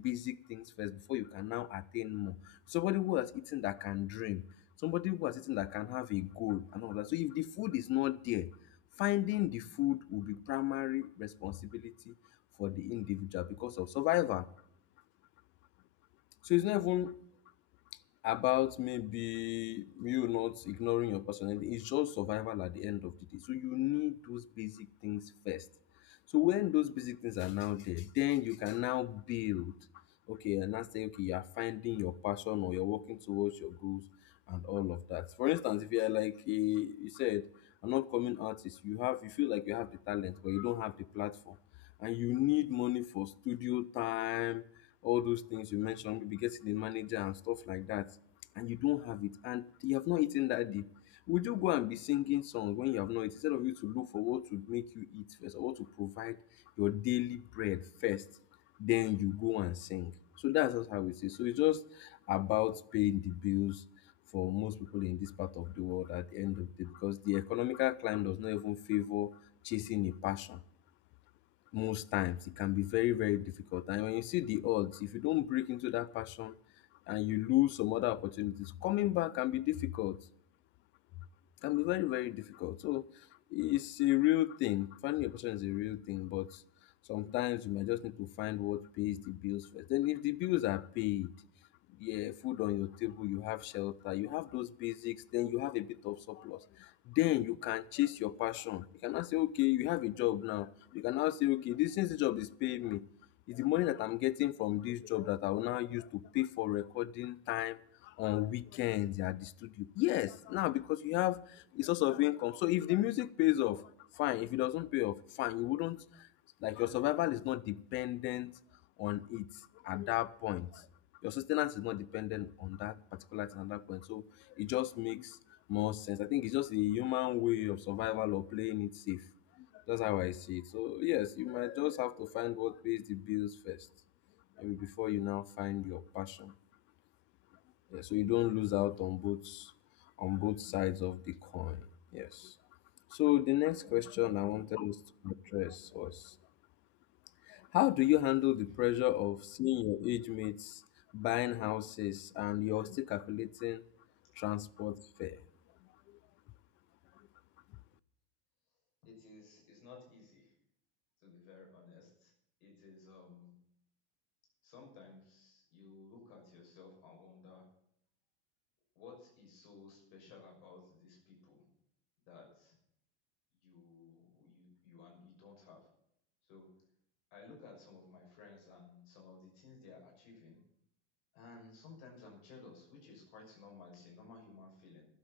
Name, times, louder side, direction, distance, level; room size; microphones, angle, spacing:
voice 1, 0.0-4.4 4.8-8.5 9.0-12.1 12.6-14.5 16.4-17.2 18.2-25.7 26.3-29.7 30.3-34.0 34.5-37.4 37.8-41.6 42.0-44.6 45.0-48.1 48.6-50.9 51.3-56.4 56.8-58.2 58.8-60.1 60.4-63.8 64.3-69.3 69.6-70.6 71.7-76.5 77.1-80.2 81.6-86.6 87.1-91.3 92.0-103.1 103.5-113.9 114.1-116.3 116.6-118.6 119.0-119.5 119.8-120.9 121.2-124.2 124.6-125.4 125.7-129.2 129.9-133.8 134.6-136.5 137.9-139.7 140.2-141.9 142.1-142.5 143.1-146.4 147.5-150.8 151.1-153.8 154.4-155.4, left 16 dB, 35° left, 0.4 m, -33 dB
voice 2, 143.8-144.3 148.7-149.0 159.0-160.5 161.2-162.3 162.6-163.5 164.6-167.7 168.9-171.7 172.3-172.8 173.6-175.9 176.4-176.7 177.3-180.6 181.3-185.1, left 4 dB, 60° left, 6.1 m, -56 dB
12.0 x 7.9 x 8.7 m
supercardioid pair, 135°, 32 cm